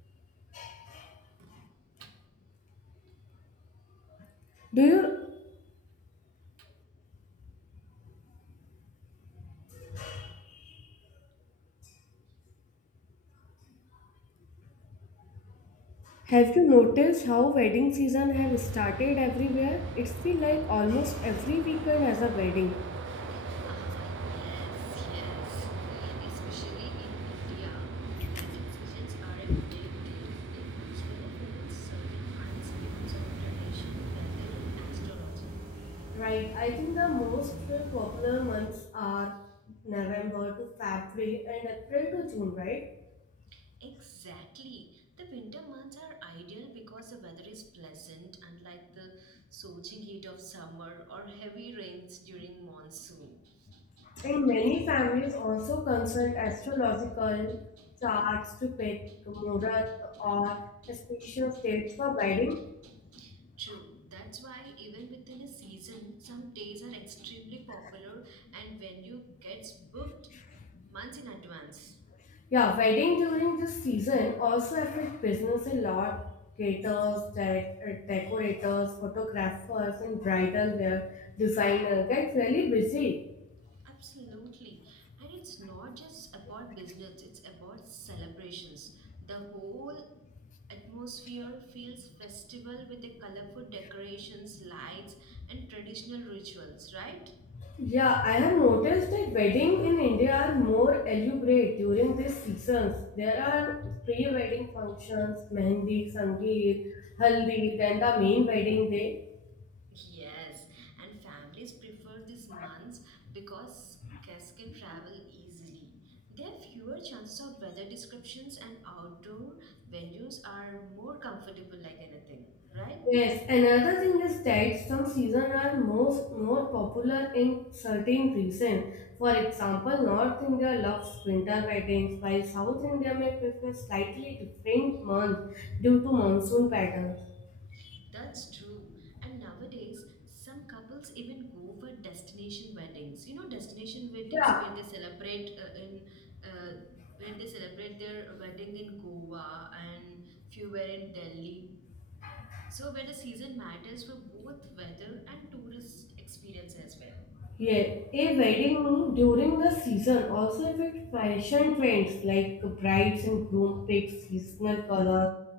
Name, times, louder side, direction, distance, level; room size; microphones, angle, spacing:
voice 1, 0.5-1.0 4.7-5.2 9.9-10.3 16.3-22.7 29.5-29.6 36.1-39.3 39.9-42.8 54.2-57.6 58.0-59.0 59.3-60.6 60.9-62.6 72.5-76.2 76.6-81.0 81.4-83.2 97.8-103.8 104.1-106.8 107.2-109.2 112.5-112.7 123.1-128.9 129.2-137.2 144.3-144.7 152.2-152.6 157.6-165.3, left 4 dB, 35° left, 0.3 m, -27 dB
underneath those railwaybridges, 18.3-35.1, right 3 dB, 55° right, 0.6 m, -38 dB
voice 2, 23.3-35.5 43.5-55.1 55.9-56.8 57.5-58.1 58.8-70.1 70.5-72.0 83.8-90.1 90.7-97.2 109.9-123.0 137.7-146.8 147.1-151.7 152.7-157.2, right 3 dB, 75° right, 0.9 m, -46 dB
sound 1, 32.4-38.7, right 1 dB, 40° right, 2.1 m, -41 dB
9.6 x 3.9 x 4.1 m
head